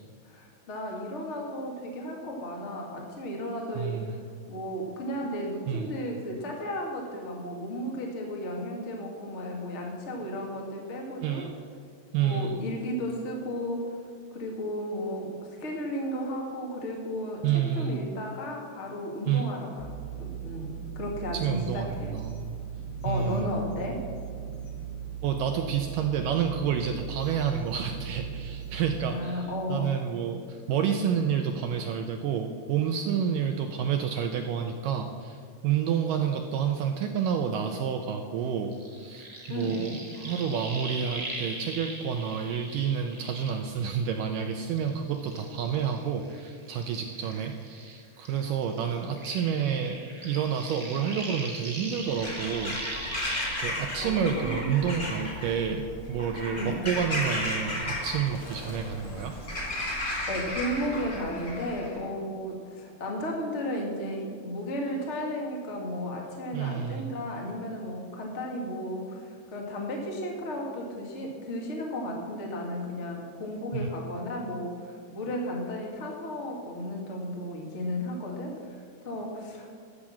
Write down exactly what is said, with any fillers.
나 일어나서 되게 할 거 많아. 아침에 일어나서 음, 뭐 그냥 내 음, 루틴들 그 짜잘한 것들만 뭐 몸무게 재고 영양제 먹고 뭐, 뭐 양치하고 이런 것들 빼고도 음, 뭐 음, 일기도 쓰고 그리고 뭐 스케줄링도 하고 그리고 책 좀 음, 읽다가 바로 음. 운동하러 가. 음, 그렇게 아침에 아침 운동하는구나. 시작해. 어, 너는 음. 어때? 어, 나도 비슷한데 나는 그걸 이제 다 밤에 하는 것 같아. 그러니까 아, 나는 어, 뭐 머리 쓰는 일도 밤에 잘 되고 몸 쓰는 일도 밤에 더 잘 되고 하니까 운동 가는 것도 항상 퇴근하고 나서 가고 뭐 하루 마무리할 때 책 읽거나 일기는 자주는 안 쓰는데 만약에 쓰면 그것도 다 밤에 하고 자기 직전에 그래서 나는 아침에 일어나서 뭘 하려고 그러면 되게 힘들더라고. 그 아침을 그럼 운동 갈 때 뭐를 먹고 가는 거 아니면 아침 먹기 전에 가는 거야? 어, 골목에 가는데, 어, 뭐, 남자분들은 이제 무게를 차야 되니까 뭐 아침에는 안 음, 된다, 아니면은 뭐 간단히 뭐, 그런 단백질 쉐이크라고도 드시, 드시는 것 같은데 나는 그냥 공복에 음, 가거나 뭐 물에 간단히 타서 먹는 정도이기는 하거든. 그래서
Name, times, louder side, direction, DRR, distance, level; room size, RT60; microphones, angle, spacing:
voice 1, 0.2-4.2 4.5-11.4 12.2-13.9 14.3-19.9 20.2-22.2 23.0-24.0 29.1-29.9 39.5-39.8 54.0-55.0 56.5-56.7 59.8-79.7, equal, 35° left, 0 dB, 1.1 m, -34 dB
voice 2, 3.7-4.2 5.7-5.9 11.2-11.5 12.1-12.6 17.4-18.0 19.3-19.5 21.3-22.5 23.1-23.5 25.2-53.1 53.6-59.3 66.5-67.1 73.7-73.9, right 7 dB, 80° right, 5 dB, 2.0 m, -29 dB
sound 1, 19.8-29.1, right 8 dB, 80° left, 4.9 m, -38 dB
sound 2, 38.7-44.2 44.6-47.9 48.2-53.6, right 1 dB, 40° right, 0.5 m, -40 dB
Bird vocalization bird call bird song / Crow, 52.1-62.0, left 1 dB, 50° left, 0.5 m, -34 dB
13.5 x 6.4 x 7.4 m, 2.1 s
omnidirectional pair, 4.5 m